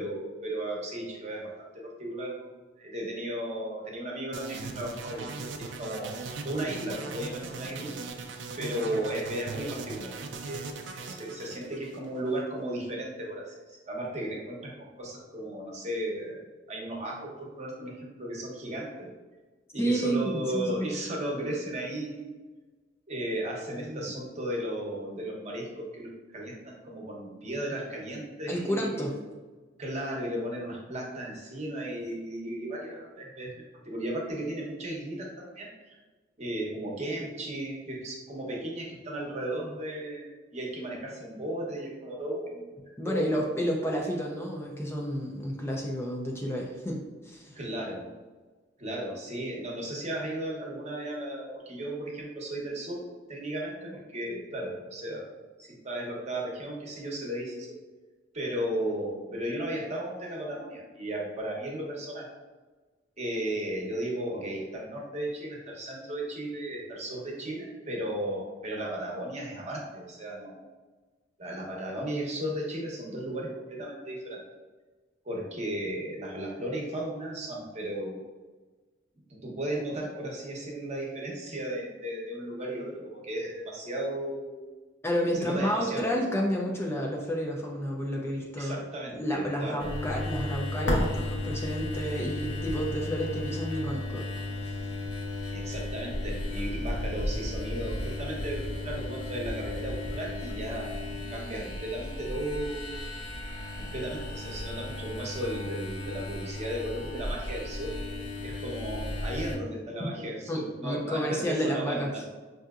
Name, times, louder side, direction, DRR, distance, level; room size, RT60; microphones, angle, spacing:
voice 1, 0.0-7.9 8.6-19.1 19.7-22.3 23.1-29.1 29.8-36.0 36.4-42.8 43.0-43.5 47.5-48.0 48.8-53.0 53.3-55.3 55.6-57.8 58.3-62.3 63.2-70.6 71.4-74.4 75.2-78.2 79.3-84.6 85.3-86.1 88.6-89.9 95.5-101.0 101.3-103.0 103.8-108.0 108.4-112.2, right 1 dB, 40° right, -2 dB, 0.8 m, -35 dB
sound 1, 4.3-12.4, right 4 dB, 70° right, 0.4 m, -39 dB
voice 2, 19.8-20.9 23.7-24.2 28.5-29.1 43.0-47.6 85.0-88.8 89.1-94.2 94.6-95.0 110.0-110.1 110.5-112.1, equal, 15° left, -1 dB, 0.4 m, -31 dB
sound 2, 89.8-109.5, left 1 dB, 70° left, 1.0 m, -34 dB
5.6 x 2.7 x 2.4 m, 1.3 s
head